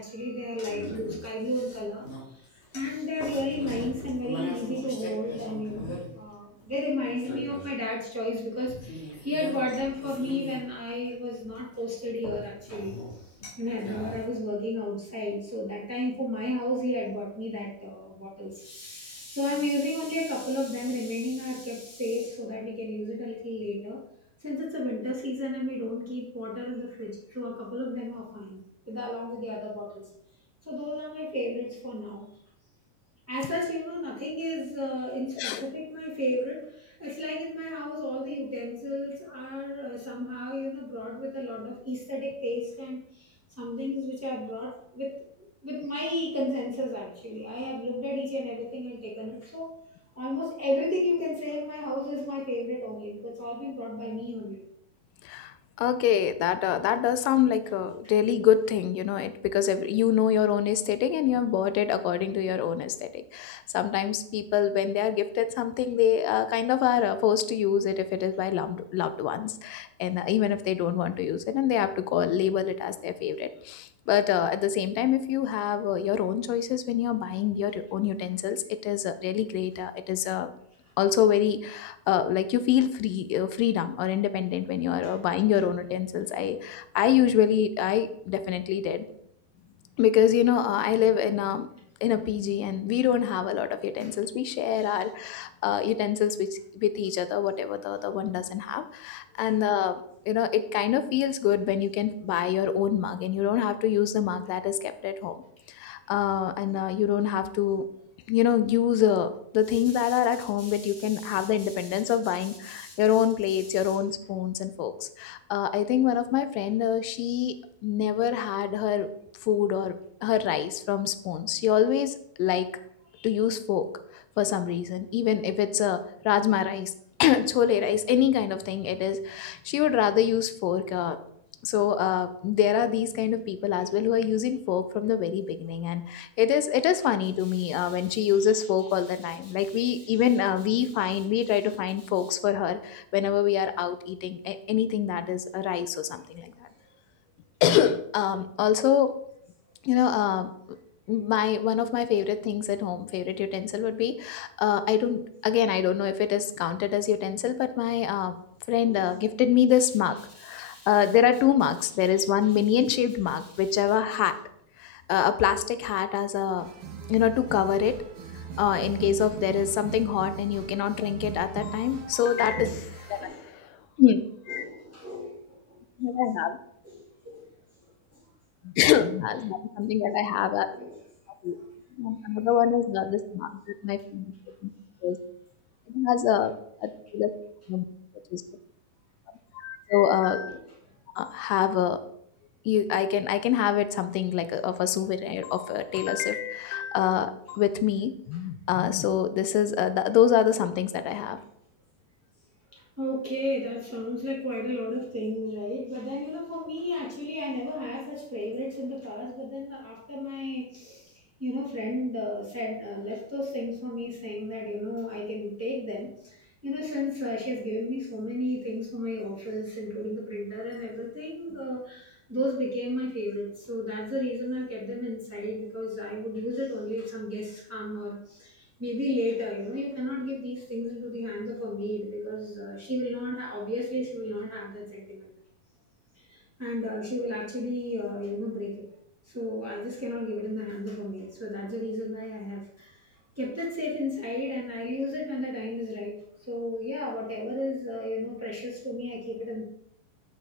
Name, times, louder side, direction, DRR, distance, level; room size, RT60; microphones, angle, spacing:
voice 1, 0.0-13.3 13.6-24.0 24.4-28.6 28.9-30.1 30.6-32.3 33.3-45.1 45.6-49.7 50.1-54.6 85.0-85.2 94.0-94.1 94.7-95.0 99.4-99.5 109.7-110.2 110.6-113.2 113.5-114.0 137.4-138.3 139.0-140.2 140.8-142.3 158.8-159.1 160.3-161.1 162.1-162.6 163.5-163.7 168.5-169.1 172.5-172.8 173.1-173.5 174.5-175.8 176.8-177.4 178.1-178.2 180.7-181.0 190.4-190.6 202.7-211.1 211.4-235.3 236.2-238.8 239.3-243.0 243.3-246.1 246.5-249.6, left 1 dB, 20° right, -6 dB, 0.4 m, -33 dB
sound 1, 0.6-6.3 6.6-6.7 7.2-7.7 8.7-11.1 11.4-14.2, left 1 dB, 55° left, 3.5 m, -39 dB
voice 2, 55.2-80.5 81.0-89.1 90.0-91.7 92.0-100.0 100.3-105.4 105.8-107.8 108.3-117.6 117.8-119.1 119.5-122.7 123.2-123.9 124.1-126.9 127.2-131.2 131.6-146.7 147.6-149.2 149.8-150.5 151.1-158.4 158.7-164.4 164.8-166.7 167.1-168.0 168.6-174.6 176.0-176.6 178.6-180.7 181.4-181.6 182.0-184.3 184.6-184.7 185.0-185.2 185.9-186.5 186.8-187.3 187.7-187.9 188.3-188.4 189.5-190.6 191.2-192.0 192.7-201.4, left 10 dB, 80° left, 12 dB, 2.0 m, -25 dB
sound 2, 166.6-173.3, right 6 dB, 80° right, 2.7 m, -38 dB
7.8 x 6.4 x 3.5 m, 0.69 s
omnidirectional pair, 4.3 m